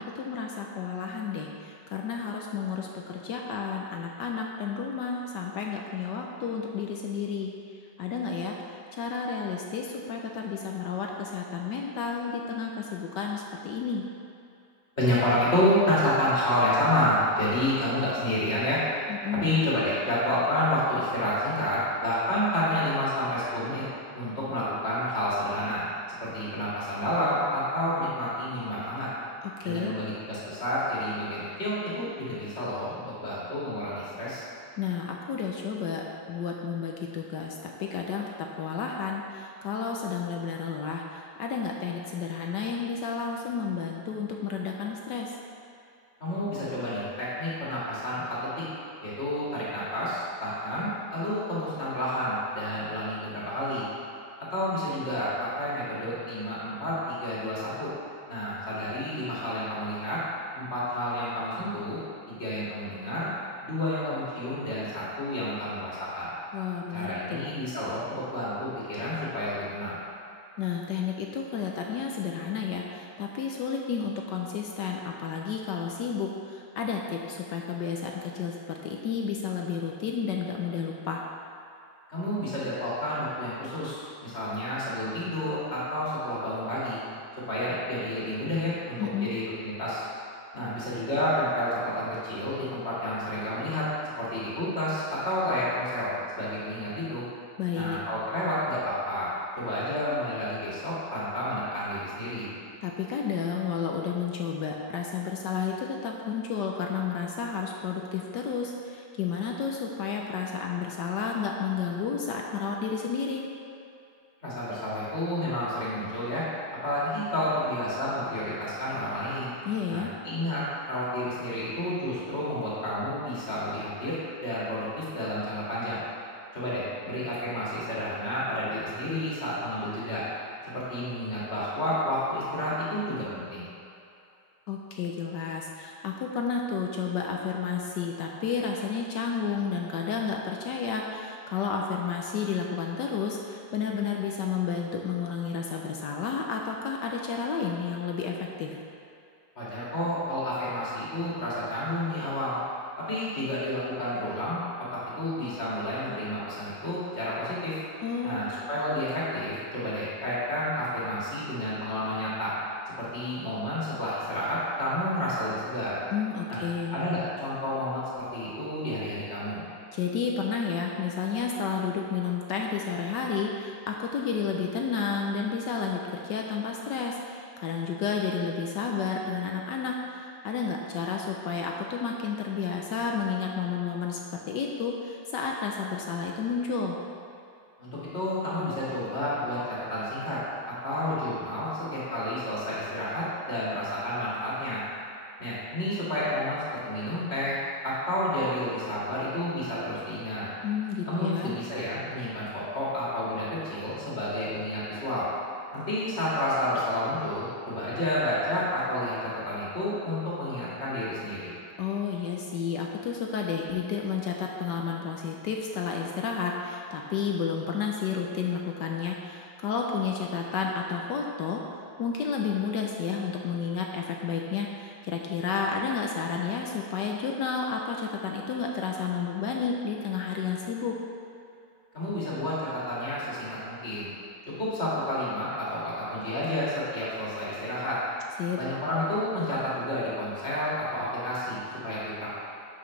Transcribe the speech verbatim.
Aku tuh merasa kewalahan deh, karena harus mengurus pekerjaan, anak-anak, dan rumah sampai nggak punya waktu untuk diri sendiri. Ada nggak ya cara realistis supaya tetap bisa merawat kesehatan mental di tengah kesibukan seperti ini? Banyak orang itu merasakan hal yang sama, jadi kamu nggak sendirian ya. Tapi Mm-mm. coba deh jadwalkan waktu istirahat singkat, bahkan hanya lima sampai sepuluh menit untuk melakukan hal sederhana, seperti pernapasan dalam atau menikmati minuman hangat. Dengan Oke. membagi tugas besar jadi bagian kecil, itu juga bisa loh untuk bantu mengurangi stres. Nah, aku udah coba buat membagi tugas, tapi kadang tetap kewalahan. Kalau sedang benar-benar lelah, ada nggak teknik sederhana yang bisa langsung membantu untuk meredakan stres? Kamu bisa coba nih teknik pernapasan empat detik, yaitu tarik nafas, tahan, lalu hembuskan perlahan, dan ulangi beberapa kali. Atau bisa juga pakai metode lima empat tiga dua satu. Nah, sadari lima hal yang kamu lihat, empat hal yang kamu sentuh, tiga yang kamu dengar, dua yang kamu cium, dan satu yang kamu rasakan. Wah, Cara menarik tuh. ini bisa loh untuk bantu pikiran supaya lebih tenang. Nah, teknik itu kelihatannya sederhana ya, tapi sulit nih untuk konsisten, apalagi kalau sibuk. Ada tips supaya kebiasaan kecil seperti ini bisa lebih rutin dan gak mudah lupa. Kamu bisa jadwalkan waktu yang khusus, misalnya sebelum tidur atau setelah bangun pagi, supaya jadi lebih mudah ya untuk jadi Mm-mm. rutinitas. Nah, bisa juga tempel catatan kecil di tempat yang sering kamu lihat, seperti di kulkas atau layar ponsel, sebagai pengingat itu. Nah, Baik. kalau terlewat nggak apa-apa, coba aja mulai lagi besok tanpa menekan diri sendiri. Tapi kadang, walau udah mencoba, rasa bersalah itu tetap muncul karena merasa harus produktif terus. Gimana tuh supaya perasaan bersalah nggak mengganggu saat merawat diri sendiri? Rasa bersalah itu memang sering muncul ya, apalagi kalau terbiasa memprioritaskan orang lain. Iya ya. Nah, ingat, rawat diri sendiri itu justru membuat kamu bisa lebih hadir dan produktif dalam jangka panjang. Coba deh, beri afirmasi sederhana pada diri sendiri saat mengambil jeda, seperti mengingat bahwa waktu istirahat itu juga penting. Oke, jelas. Aku pernah tuh coba afirmasi, tapi rasanya canggung dan kadang nggak percaya kalau afirmasi dilakukan terus benar-benar bisa membantu mengurangi rasa bersalah ataukah ada cara lain yang lebih efektif? Wajar kok kalau afirmasi itu terasa canggung di awal, tapi jika dilakukan berulang, otak itu bisa mulai menerima pesan itu secara positif. Nah, Oh, supaya lebih efektif, coba deh kaitkan afirmasi dengan pengalaman nyata, seperti momen setelah istirahat, kamu merasa lebih segar. hmm, Nah, oke. ada nggak contoh momen seperti itu di hari-hari kamu? Jadi pernah ya, misalnya setelah duduk minum teh di sore hari, aku tuh jadi lebih tenang dan bisa lanjut kerja tanpa stres. Kadang juga jadi lebih sabar dengan anak-anak. Ada nggak cara supaya aku tuh makin terbiasa mengingat momen-momen seperti itu saat rasa bersalah itu muncul? Untuk itu, kamu bisa coba buat catatan singkat atau jurnal setiap kali selesai istirahat dan merasakan manfaatnya. Nah, ini supaya momen seperti minum teh atau jadi lebih sabar itu bisa terus diingat. Hmm, gitu Kamu ya. juga bisa ya menyimpan foto atau benda kecil sebagai pengingat visual. Nanti saat rasa bersalah muncul, coba aja baca atau lihat catatan itu untuk mengingatkan diri sendiri. Oh iya sih, aku tuh suka deh ide mencatat pengalaman positif setelah istirahat, tapi belum pernah sih rutin melakukannya. Kalau punya catatan atau foto, mungkin lebih mudah sih ya untuk mengingat efek baiknya. Kira-kira ada nggak saran ya supaya jurnal atau catatan itu nggak terasa membebani di tengah hari yang sibuk? Kamu bisa buat catatannya sesingkat mungkin. Cukup satu kalimat atau kata kunci aja setiap selesai istirahat. Banyak Sip. orang itu mencatat juga di ponsel atau aplikasi supaya lebih praktis.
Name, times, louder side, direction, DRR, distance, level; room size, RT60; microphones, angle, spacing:
voice 1, 0.0-7.5 8.0-8.6 8.9-14.0 19.1-19.6 29.4-29.9 34.8-45.3 66.5-67.4 70.6-81.2 89.0-89.3 97.6-98.0 102.8-113.4 119.7-120.1 134.7-148.8 158.0-158.5 166.1-167.0 169.9-184.2 184.5-187.0 200.6-201.6 211.8-221.6 222.0-231.0 238.4-238.6, left 6 dB, 70° left, 1 dB, 1.1 m, -31 dB
voice 2, 15.0-18.8 19.4-23.8 24.1-29.1 29.6-34.4 46.2-48.6 49.0-53.9 54.5-57.9 58.3-60.2 60.6-62.0 62.3-63.3 63.6-66.3 66.9-70.0 82.1-87.0 87.5-90.0 90.5-97.3 97.7-102.5 114.4-116.4 116.8-119.5 119.9-126.0 126.5-130.2 130.7-133.7 149.6-152.6 153.0-154.6 154.9-157.8 158.2-162.5 162.9-166.0 166.5-166.6 166.9-168.0 168.3-169.6 187.8-190.4 190.8-194.8 195.4-196.6 196.8-197.6 197.8-200.5 201.1-205.3 205.7-211.5 231.9-234.1 234.6-238.0 238.6-242.4, left 1 dB, 35° left, -8 dB, 2.3 m, -30 dB
11.0 x 5.9 x 3.2 m, 2.6 s
omnidirectional pair, 2.2 m